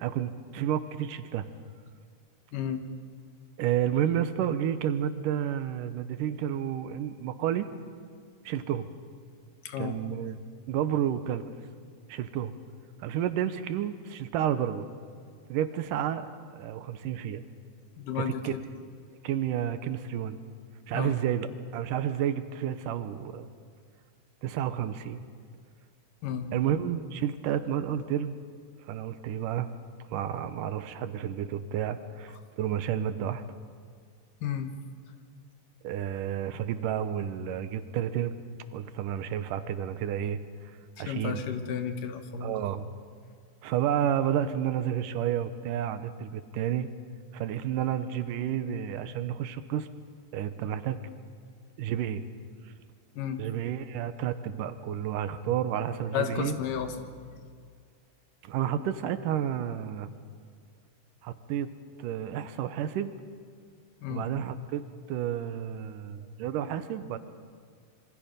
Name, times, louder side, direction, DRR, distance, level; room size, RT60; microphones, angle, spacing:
voice 1, 0.0-1.5 3.6-7.7 8.5-8.9 9.8-10.4 10.7-11.4 12.1-12.5 13.0-14.9 15.5-17.4 18.3-18.5 19.2-20.4 20.9-21.5 21.7-23.5 24.4-25.2 26.5-28.4 28.9-29.7 30.1-33.4 35.8-38.4 38.7-40.4 41.0-41.4 42.4-42.9 43.6-46.9 47.3-49.9 50.3-51.0 51.8-52.2 53.4-56.6 58.4-60.1 61.2-61.7 62.0-63.1 64.1-67.2, right 10 dB, 85° right, 11 dB, 2.5 m, -30 dB
voice 2, 2.5-2.8 9.6-10.0 18.0-18.6 20.9-21.1 26.2-26.5 34.4-34.7 41.0-42.6 53.1-53.4 56.1-57.4 64.0-64.3, left 8 dB, 85° left, 7 dB, 2.9 m, -33 dB
27.0 x 24.0 x 5.2 m, 2.1 s
omnidirectional pair, 3.7 m